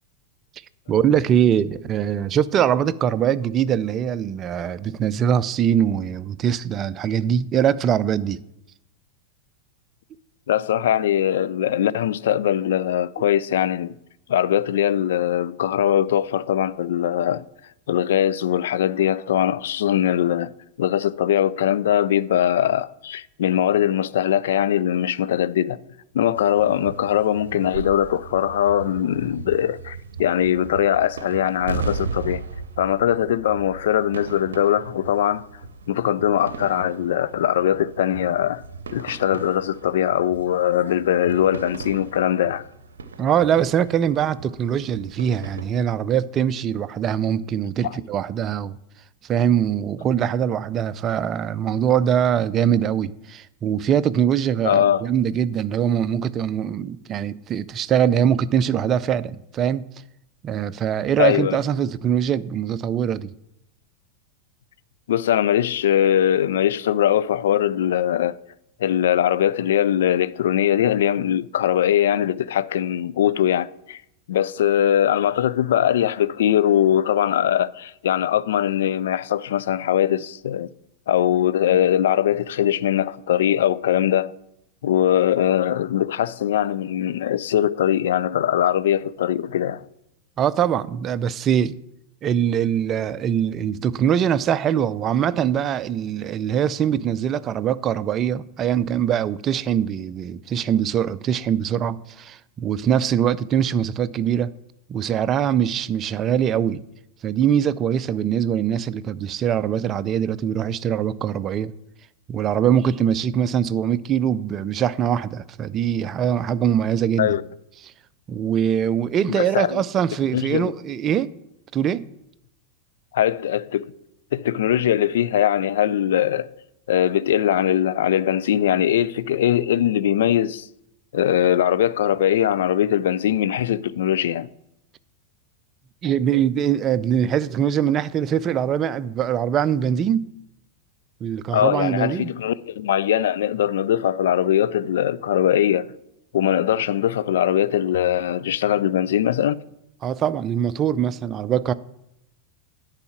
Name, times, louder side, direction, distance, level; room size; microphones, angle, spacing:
voice 1, 0.9-8.4 43.2-48.7 49.3-59.8 60.4-63.3 90.4-91.7 92.2-104.5 104.9-106.8 107.2-111.7 112.3-117.4 118.3-121.3 121.7-122.0 136.0-140.3 141.2-142.3 150.0-151.7, right 9 dB, 30° right, 0.4 m, -22 dB
voice 2, 10.5-13.9 14.3-17.5 17.9-20.5 20.8-25.8 26.1-32.4 32.8-35.4 35.9-38.6 38.9-42.6 47.8-48.0 54.6-55.1 61.2-61.6 65.1-68.4 68.8-74.0 74.3-80.7 81.1-84.3 84.8-89.8 117.2-117.4 119.3-119.8 120.3-120.7 123.1-123.9 124.3-126.5 126.9-130.7 131.1-134.5 141.5-145.9 146.3-149.6, left 10 dB, 60° left, 0.4 m, -21 dB
sound 1, 26.3-45.7, right 4 dB, 70° right, 0.7 m, -37 dB
10.5 x 4.9 x 7.3 m
figure-of-eight pair, 90°, 0 cm